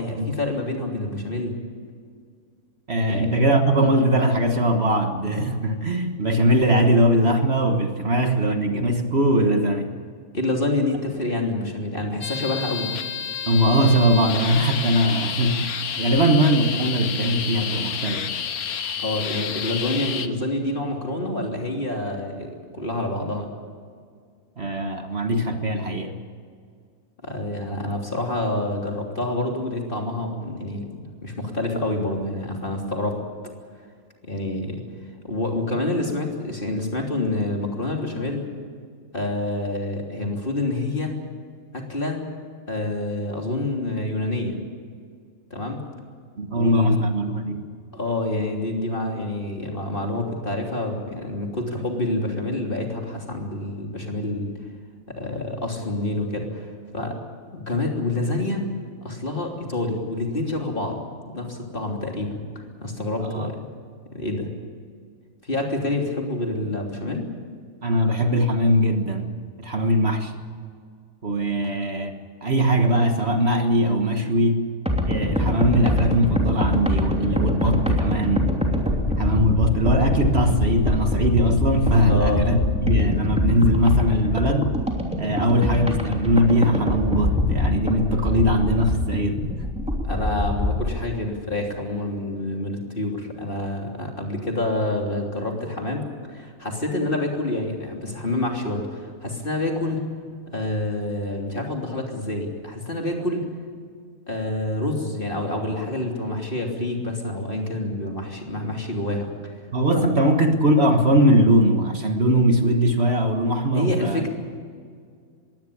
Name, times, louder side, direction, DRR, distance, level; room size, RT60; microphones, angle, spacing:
voice 1, 0.0-1.6 3.1-3.3 10.3-12.9 19.0-23.5 27.2-33.2 34.2-34.8 35.2-38.5 39.1-41.2 41.7-42.2 42.7-44.6 45.5-45.8 46.5-47.1 47.9-54.5 55.1-57.2 57.5-58.7 59.0-62.4 62.8-63.7 64.1-64.5 65.4-67.3 82.1-82.5 90.1-100.0 100.5-103.5 104.3-109.5 109.9-110.1 113.7-114.3, left 2 dB, 35° left, 1 dB, 3.3 m, -27 dB
voice 2, 2.9-9.9 13.5-18.3 24.6-26.2 46.4-47.6 63.2-63.5 67.8-69.3 69.6-70.4 71.2-72.1 72.4-74.6 75.1-78.5 79.2-84.8 85.2-89.4 109.7-114.3, equal, 45° right, 5 dB, 1.7 m, -21 dB
sound 1, 12.2-20.3, left 8 dB, 90° left, 1.5 m, -30 dB
sound 2, 74.9-90.9, left 2 dB, 5° right, 3.0 m, -24 dB
21.5 x 17.0 x 8.6 m, 2.1 s
omnidirectional pair, 1.5 m